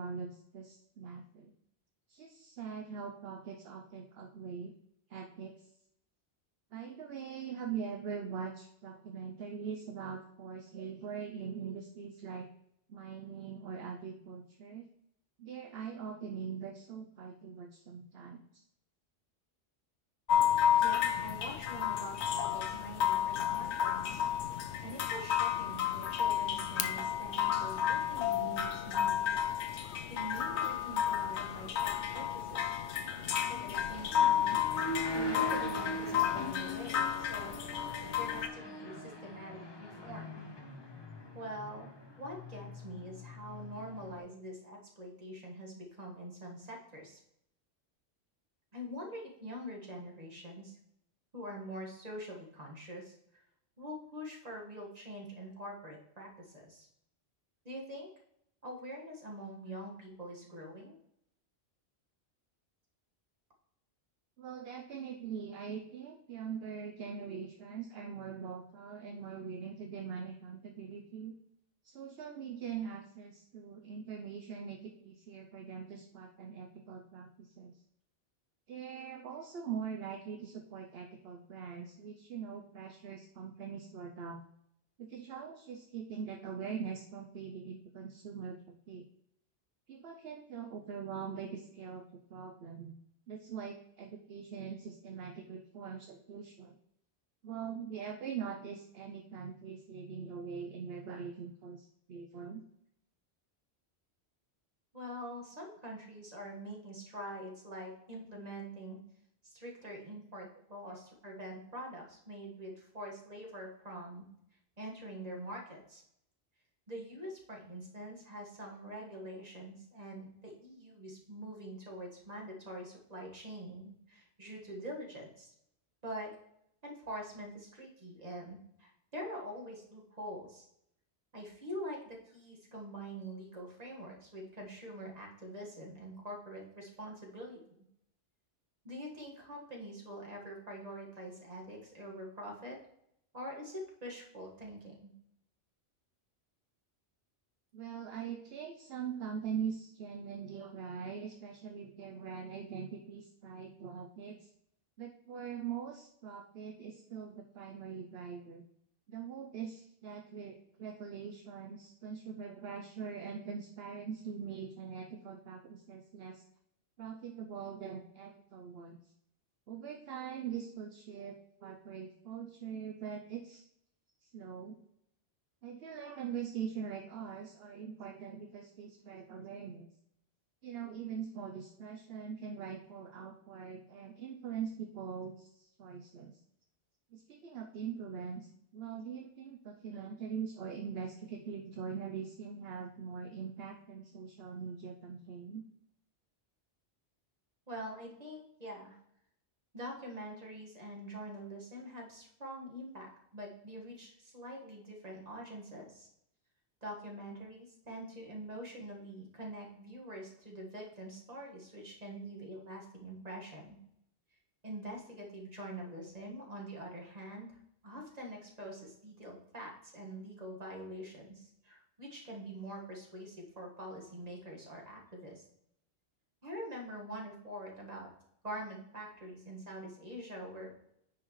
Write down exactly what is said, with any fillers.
follows this method. She said how pockets often outweigh ethics. By the way, have you ever watched documentaries about forced labor in industries like mining or agriculture? They're eye-opening but so hard to watch sometimes. Yes, I watched one about civil mining in Scotland, and it was shocking how children can spend hours working on miner's mines. It made me think a lot of my self-purchases. But at the same time, I know that the mine is not going away, so there has to be systematic reform. Well, what gets me is how normalized this exploitation has become in some sectors. I wonder if younger generations, who are more socially conscious, will push for real change in corporate practices. Do you think awareness among young people is growing? Well, definitely. I think younger generations are more vocal and more willing to demand accountability. Social media and access to information make it easier for them to spot unethical practices. They're also more likely to support ethical brands, which, you know, pressures companies to adopt. But the challenge is keeping that awareness from fading into consumer fatigue. People can feel overwhelmed by the scale of the problem. That's why education and systematic reforms are crucial. Well, have you ever noticed any countries leading the way in regulating forced labor? Well, some countries are making strides like implementing stricter import laws to prevent products made with forced labor from entering their markets. The U S, for instance, has some regulations, and the E U is moving towards mandatory supply chain due to diligence. But enforcement is tricky, and there are always loopholes. I feel like the key is combining legal frameworks with consumer activism and corporate responsibility. Do you think companies will ever prioritize ethics over profit? Or is it wishful thinking? Well, I think some companies genuinely try, especially if their brand identity is tied to ethics. But for most, profit is still the primary driver. The hope is that with regulations, consumer pressure, and transparency make unethical practices less profitable than ethical ones. Over time, this could shift corporate culture, but it's slow. I feel like conversations like ours are important because they spread awareness. You know, even small discussion can ripple outward and influence people's choices. Speaking of influence, well, do you think documentaries or investigative journalism have more impact than social media campaign? Well, I think, yeah, documentaries and journalism have strong impact, but they reach slightly different audiences. Documentaries tend to emotionally connect viewers to the victim's stories, which can leave a lasting impression. Investigative journalism, on the other hand, often exposes detailed facts and legal violations, which can be more persuasive for policymakers or activists. I remember one report about garment factories in Southeast Asia where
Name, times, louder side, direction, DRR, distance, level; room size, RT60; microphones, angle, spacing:
voice 1, 0.0-1.5 2.1-4.7 5.1-5.7 6.7-12.5 12.9-14.9 15.4-18.6 64.4-71.4 71.8-77.8 78.7-84.4 85.0-89.1 89.9-92.9 93.3-96.8 97.4-102.6 147.7-154.5 155.0-158.7 159.1-166.4 167.0-169.0 169.7-173.7 174.2-174.8 175.6-179.9 180.6-186.4 187.1-195.6, right 7 dB, 65° right, 5 dB, 0.9 m, -42 dB
sound 1, 20.3-38.5, left 10 dB, 85° left, 0.9 m, -32 dB
voice 2, 20.8-24.2 24.8-29.3 30.1-32.6 33.5-37.6 38.2-40.4 41.3-41.9 42.2-47.2 48.7-50.8 51.3-53.4 53.8-56.9 57.6-58.1 58.6-60.9 104.9-109.0 109.4-114.3 114.8-116.0 116.9-125.5 126.0-126.3 126.8-130.7 131.3-137.6 138.8-142.8 143.3-145.1 197.7-199.0 199.7-206.1 206.8-213.8 214.6-217.6 217.8-225.5 226.4-228.1 228.4-230.7, equal, 35° right, -1 dB, 1.7 m, -45 dB
sound 2, 32.6-44.2, equal, 25° left, 0.8 m, -42 dB
9.7 x 4.8 x 3.1 m, 0.75 s
omnidirectional pair, 1.1 m